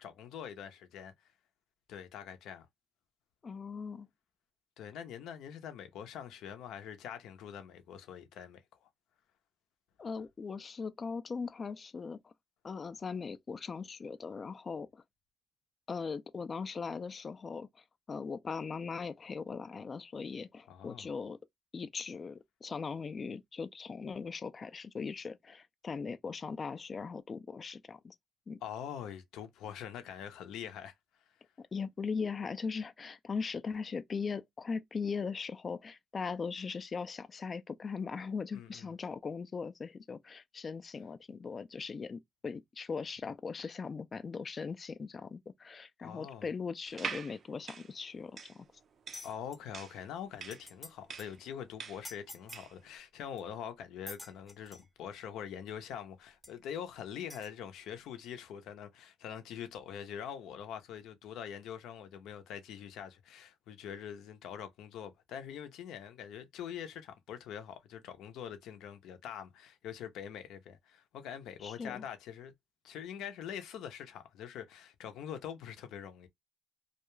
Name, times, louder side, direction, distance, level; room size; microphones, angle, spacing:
voice 1, 0.0-1.1 1.9-2.7 4.8-8.9 20.7-21.1 28.6-30.9 38.5-38.9 46.0-46.5 49.2-72.5 72.8-76.3, left 9 dB, 85° left, 0.6 m, -44 dB
voice 2, 3.4-4.1 10.0-12.3 12.6-15.0 15.9-17.7 18.1-21.4 21.7-28.1 28.5-28.6 31.6-48.7 71.6-72.1, left 5 dB, 40° left, 0.3 m, -39 dB
sound 1, 46.9-52.8, right 6 dB, 55° right, 0.4 m, -44 dB
sound 2, 49.1-49.6 50.1-50.2 50.4-50.9 51.2-51.3 52.0-52.7 53.4-53.5 54.1-54.9 55.8-55.9 56.4-56.5 57.3-57.5, left 1 dB, 5° left, 0.6 m, -48 dB
2.3 x 2.2 x 3.0 m
cardioid pair, 90°, 0 cm